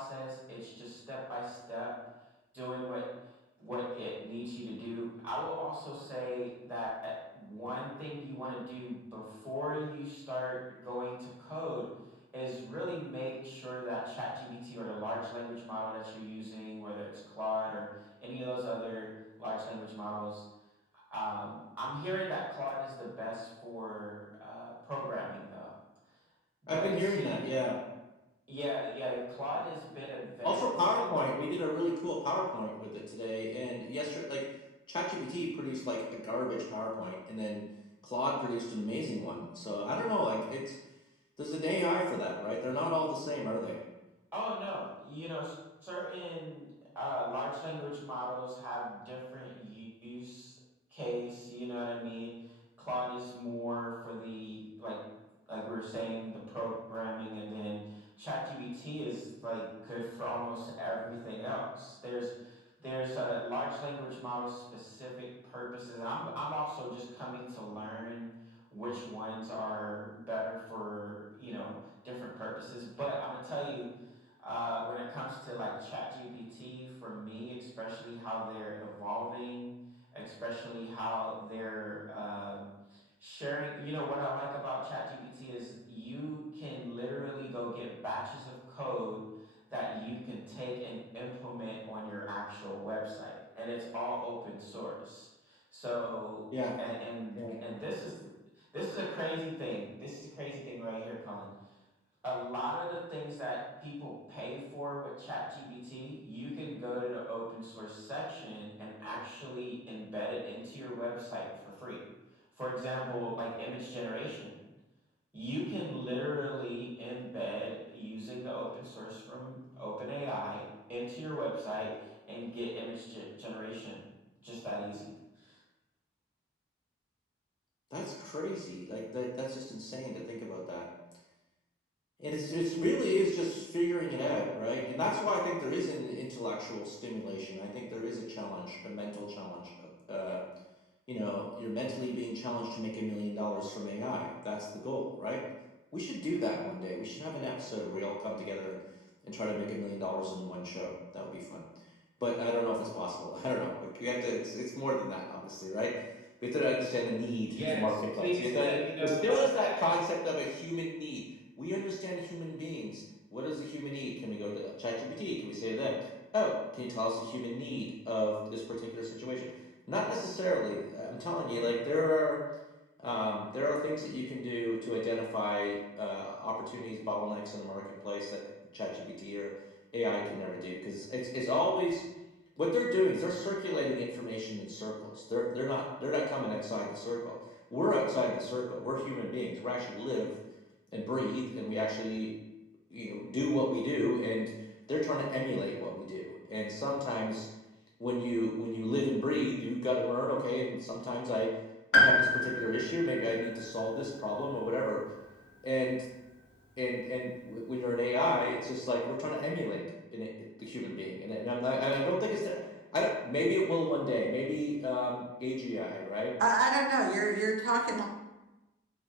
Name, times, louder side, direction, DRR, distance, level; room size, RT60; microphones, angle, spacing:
voice 1, 0.0-1.9 2.5-3.1 3.6-11.9 12.3-19.1 19.4-20.4 21.1-25.7 26.7-27.4 28.5-31.1 44.3-45.5 45.8-46.7 46.9-50.6 50.9-55.0 55.5-71.7 72.0-73.9 74.4-79.7 80.1-96.4 96.8-98.1 98.6-101.5 102.2-112.0 112.6-114.6 115.3-124.1 124.4-125.1 125.4-125.6 157.4-157.9 158.2-159.8, equal, 10° right, -9 dB, 1.0 m, -39 dB
voice 2, 26.7-27.8 30.4-34.4 34.9-37.6 38.0-40.8 41.4-43.8 96.5-96.7 97.4-97.6 127.9-130.9 132.2-140.4 141.1-145.4 145.9-148.8 149.2-151.6 152.2-161.2 161.6-163.0 163.3-169.5 169.9-172.4 173.0-178.4 178.7-179.5 179.9-182.0 182.6-187.4 187.7-190.3 190.9-192.3 192.9-194.5 194.9-197.5 198.0-201.5 201.9-205.0 205.6-206.0 206.8-209.8 210.1-210.3 210.6-216.3, left 1 dB, 25° left, -2 dB, 0.3 m, -34 dB
Piano, 201.9-205.8 206.1-206.2 207.3-207.4, left 1 dB, 80° left, 0.5 m, -30 dB
voice 3, 216.4-218.0, right 3 dB, 70° right, 2 dB, 0.3 m, -28 dB
2.4 x 2.1 x 3.8 m, 0.98 s
head